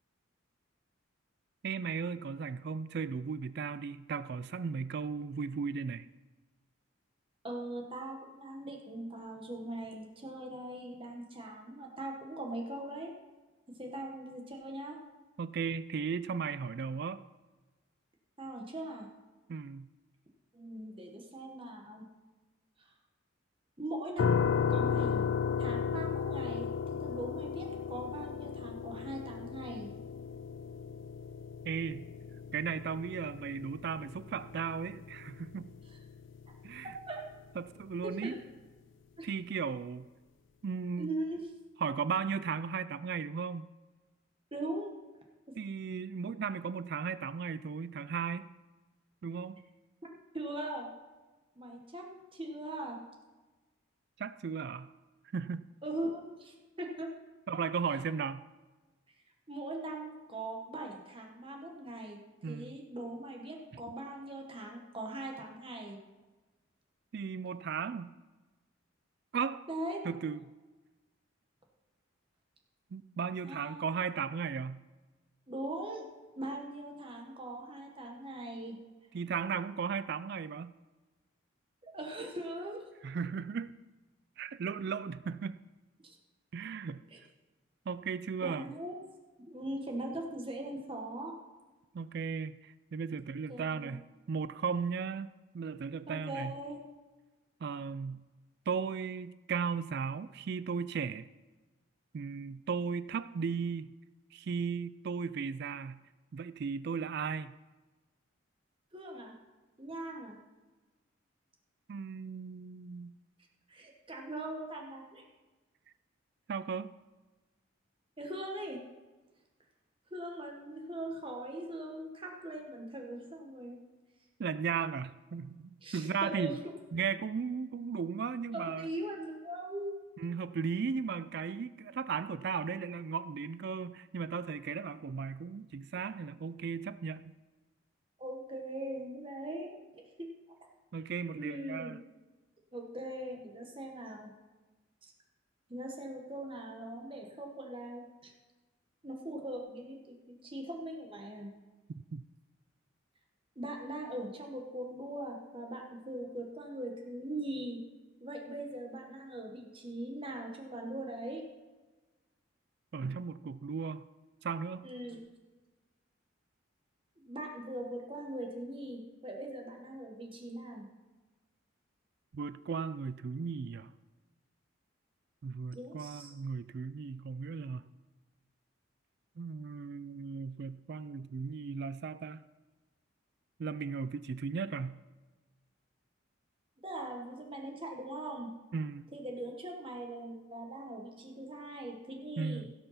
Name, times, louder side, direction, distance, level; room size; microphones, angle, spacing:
voice 1, 1.6-6.1 15.4-17.2 19.5-19.9 31.6-32.0 32.5-35.7 36.6-36.9 37.6-38.3 39.2-40.1 40.6-41.1 41.8-43.7 45.6-48.5 49.2-49.6 54.2-54.9 55.3-55.6 57.5-58.4 62.4-62.8 67.1-68.1 69.3-69.7 70.0-70.5 72.9-74.8 79.1-80.7 83.0-83.8 84.4-85.6 86.5-87.0 87.9-88.7 91.9-94.0 94.3-96.6 97.6-98.2 98.7-101.3 102.1-103.9 104.3-106.0 106.3-107.5 111.9-113.1 116.5-116.9 124.4-126.6 126.9-128.9 130.2-137.2 140.9-142.0 152.1-152.2 162.9-164.0 164.4-164.9 172.3-173.9 175.4-177.9 179.4-182.4 183.6-185.0 188.7-189.1 192.4-192.7, right 6 dB, 55° right, 0.3 m, -36 dB
voice 2, 7.4-13.1 13.8-15.0 18.4-19.1 20.5-22.0 22.8-22.9 23.8-24.4 24.7-25.2 25.6-26.7 27.0-29.9 37.1-37.2 38.0-38.4 39.2-39.3 41.0-41.4 44.5-44.9 50.3-50.9 51.6-52.1 52.3-53.0 55.8-57.1 59.5-62.2 62.5-66.0 69.7-70.0 73.4-73.9 75.5-76.1 76.4-78.8 81.8-82.8 86.0-86.2 87.1-87.2 88.4-89.0 89.5-91.3 93.5-94.0 96.1-96.8 108.9-109.3 109.8-110.4 113.7-115.3 118.2-118.8 120.1-123.8 125.8-126.5 128.5-129.9 138.2-139.8 140.2-140.3 141.4-142.0 142.7-144.3 145.0-145.1 145.7-148.3 149.0-151.5 153.5-157.8 158.2-161.4 164.8-165.2 167.2-170.9 175.7-176.3 186.8-188.5 189.1-192.6, right 1 dB, 25° right, 1.4 m, -41 dB
sound 1, 24.2-37.0, left 6 dB, 65° left, 0.4 m, -35 dB
16.5 x 5.6 x 5.7 m
head